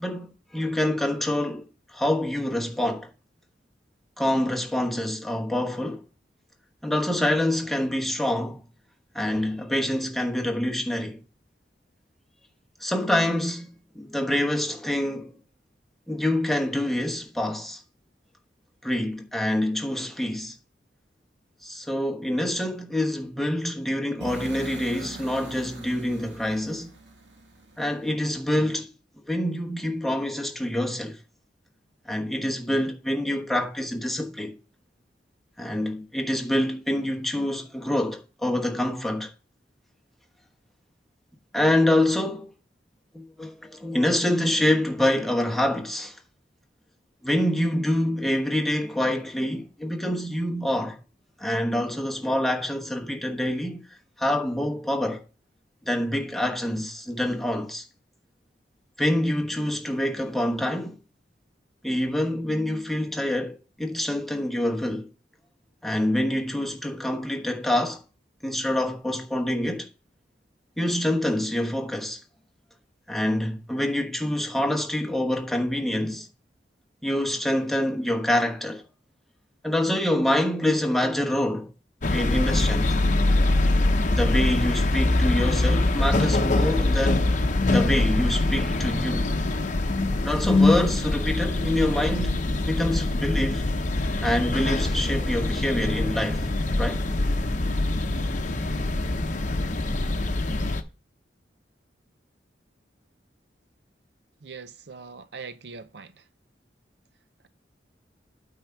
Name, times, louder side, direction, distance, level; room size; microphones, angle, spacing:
voice 1, 0.0-3.1 4.2-6.0 6.8-8.6 9.1-11.2 12.8-15.4 16.1-17.8 18.8-20.6 21.6-26.9 27.8-28.9 29.3-31.2 32.1-34.5 35.6-39.3 41.5-42.5 43.1-46.2 47.2-51.0 51.4-53.8 54.2-55.2 55.8-57.8 59.0-61.0 61.8-65.1 65.8-68.0 68.4-69.9 70.8-72.2 73.1-76.3 77.0-78.8 79.6-81.7 82.1-83.0 84.1-87.3 87.7-89.3 90.2-93.6 94.2-96.5 96.8-97.0, left 1 dB, ahead, 1.1 m, -26 dB
sound 1, 24.2-28.1, right 1 dB, 90° right, 1.9 m, -42 dB
sound 2, 82.0-100.8, left 2 dB, 45° left, 0.8 m, -24 dB
voice 2, 104.4-106.1, right 5 dB, 70° right, 0.6 m, -41 dB
9.0 x 3.6 x 5.8 m
head